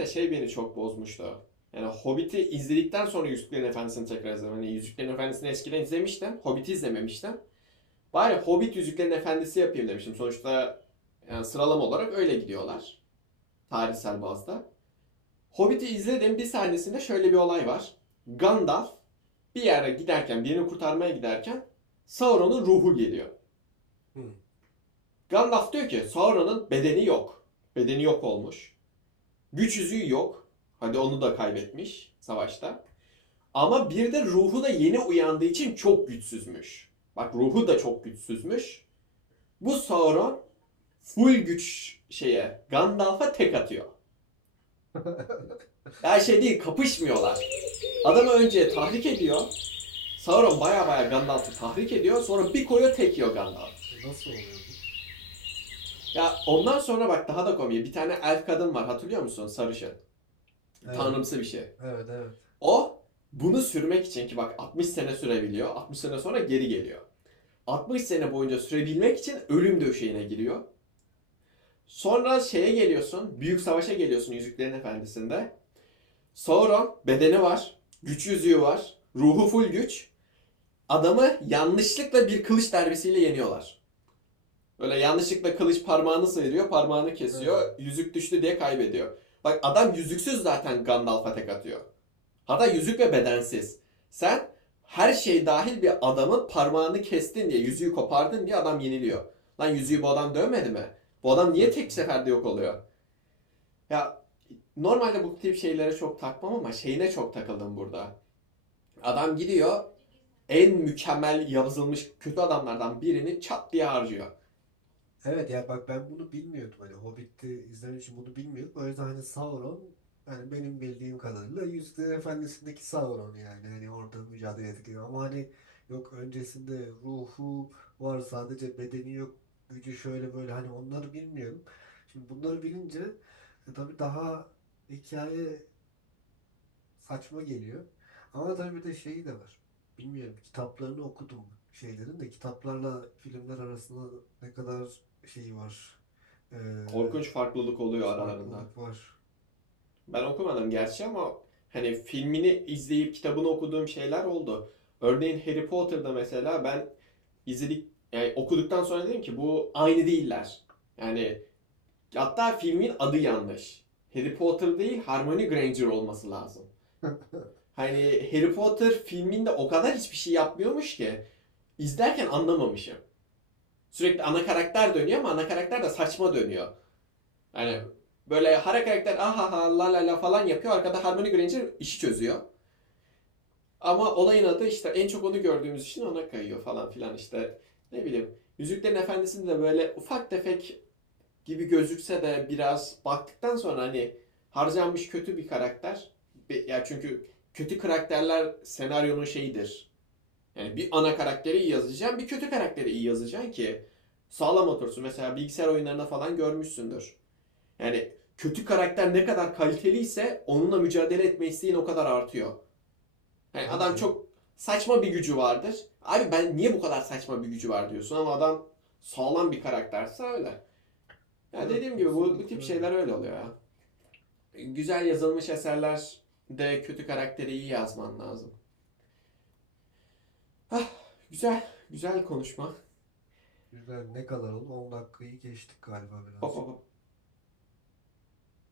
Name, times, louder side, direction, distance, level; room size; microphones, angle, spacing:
voice 1, 0.0-1.4 1.7-7.4 8.1-10.7 11.3-12.9 13.7-14.6 15.5-17.9 18.3-18.9 19.5-21.6 22.1-23.3 25.3-27.4 27.8-28.7 29.5-30.3 30.8-32.8 33.5-36.8 37.2-38.8 39.6-40.4 41.2-43.8 46.0-47.4 48.0-49.5 50.2-53.7 56.1-59.9 60.9-61.7 62.6-62.9 63.3-67.0 67.7-70.6 71.9-75.5 76.4-77.7 78.0-80.0 80.9-83.7 84.8-89.1 89.4-91.8 92.5-93.7 94.2-94.4 94.9-99.2 99.6-100.9 101.2-102.8 103.9-104.1 104.8-108.1 109.0-109.8 110.5-114.3 146.9-148.6 150.1-151.3 151.7-154.6 155.0-156.9 157.5-157.8 158.1-160.6 161.0-161.3 162.1-163.8 164.1-166.6 167.8-171.2 171.8-173.0 173.9-176.7 177.5-177.8 178.3-182.4 183.8-187.5 187.9-188.3 188.6-190.8 191.5-194.1 194.5-196.0 196.5-197.2 197.5-199.8 200.6-203.8 204.3-207.1 207.8-208.1 208.4-212.5 213.5-214.1 214.6-218.6 219.1-220.5 221.5-223.5 224.5-226.2 226.5-228.5 230.7-232.7 236.4-236.8, equal, ahead, 0.6 m, -26 dB
voice 2, 45.0-46.1 53.9-54.7 60.8-61.4 61.8-62.3 87.3-87.6 99.8-99.9 101.6-102.0 115.2-119.9 120.3-129.3 129.7-134.4 134.9-135.6 137.0-139.5 140.0-145.0 145.2-147.3 148.0-149.2 167.0-167.5 167.8-168.1 177.6-177.8 213.6-214.1 221.6-222.8 233.7-236.6, right 2 dB, 50° right, 0.7 m, -38 dB
sound 1, 46.8-56.8, left 9 dB, 75° left, 1.1 m, -37 dB
3.0 x 2.9 x 2.5 m
omnidirectional pair, 1.8 m